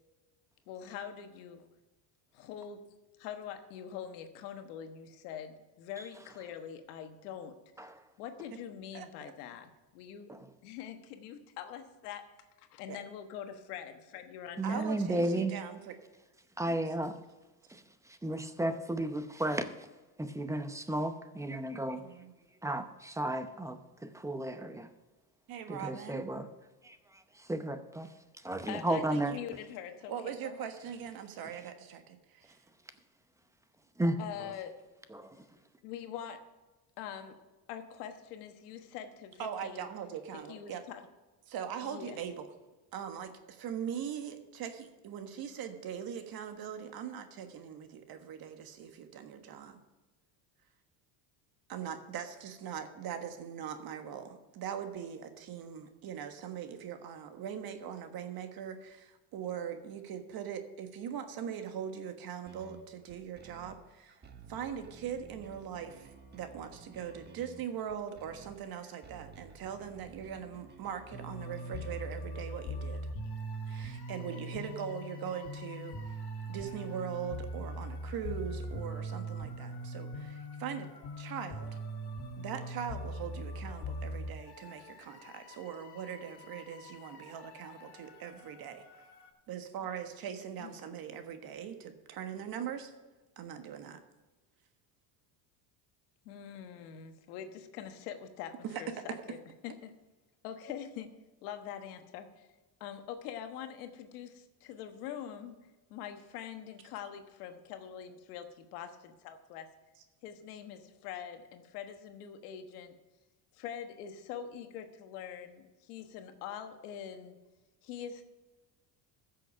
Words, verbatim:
well, how do you hold, how do I, you hold me accountable? And you said very clearly, I don't. What did you mean by that? Will you, can you tell us that? And then we'll go to Fred. Fred, you're on. I will chase you down for. I uh, respectfully request, if you're going to smoke, you're going to go outside of the pool area. Hey, Robin. Because there were cigarette butts. Uh, Hold I on there. Muted her. It's okay. What was your question again? I'm sorry, I got distracted. Uh, we want, um, our question is, you said to Vicky, oh, I don't hold you accountable. Yep. So I hold yeah. you able. Um, like for me, checking, when she said daily accountability, I'm not checking in with you every day to see if you've done your job. I'm not, that's just not, that is not my role. That would be a team, you know, somebody, if you're on a Rainmaker, on a Rainmaker, or you could put it, if you want somebody to hold you accountable to do your job, find a kid in your life that wants to go to Disney World or something else like that, and tell them that you're going to mark it on the refrigerator every day what you did. And when you hit a goal, you're going to Disney World or on a cruise or something like that. So you find a child, that child will hold you accountable every day to make your contacts or whatever it is you want to be held accountable to every day. But as far as chasing down somebody every day to turn in their numbers, I'm not doing that. Hmm, we're just going to sit with that one for a second. Okay, love that answer. Um, okay, I want to introduce to the room my friend and colleague from Keller Williams Realty, Boston Southwest. His name is Fred, and Fred is a new agent. Fred is so eager to learn. He's an all-in. He is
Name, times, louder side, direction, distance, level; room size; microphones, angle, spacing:
voice 1, 0.7-1.6 2.3-2.8 3.2-7.5 8.2-10.3 10.6-12.2 12.6-14.8 28.7-29.0 29.3-30.7 34.2-34.7 35.8-36.4 37.0-37.4 37.7-39.9 40.5-41.0 41.8-42.2 90.6-91.0 96.2-99.4 99.6-99.9 100.4-101.1 101.4-102.5 102.8-105.6 105.9-109.7 110.2-113.0 113.5-117.4 117.8-118.2, left 9 dB, 90° left, 1.3 m, -44 dB
voice 2, 8.9-9.3 12.9-13.0 14.6-15.9 16.7-16.8 21.9-22.3 25.5-26.3 29.1-29.2 30.1-32.6 39.4-40.8 41.5-42.5 42.9-49.8 51.7-64.2 64.5-73.0 73.7-76.0 76.5-80.9 81.2-81.7 82.4-89.0 89.5-92.9 93.4-94.0 98.7-98.8, right 8 dB, 55° right, 1.5 m, -41 dB
voice 3, 14.6-15.5 16.6-17.2 17.7-17.8 18.2-19.9 20.2-22.0 22.6-24.9 25.7-26.5 26.8-27.0 27.4-28.1 28.4-29.3 34.0-34.5 35.1-35.4, right 1 dB, 5° right, 0.7 m, -33 dB
sound 1, 62.5-72.1, right 4 dB, 20° right, 1.2 m, -54 dB
sound 2, 71.1-89.3, equal, 60° left, 2.3 m, -41 dB
15.0 x 6.5 x 5.5 m
supercardioid pair, 110°, 45 cm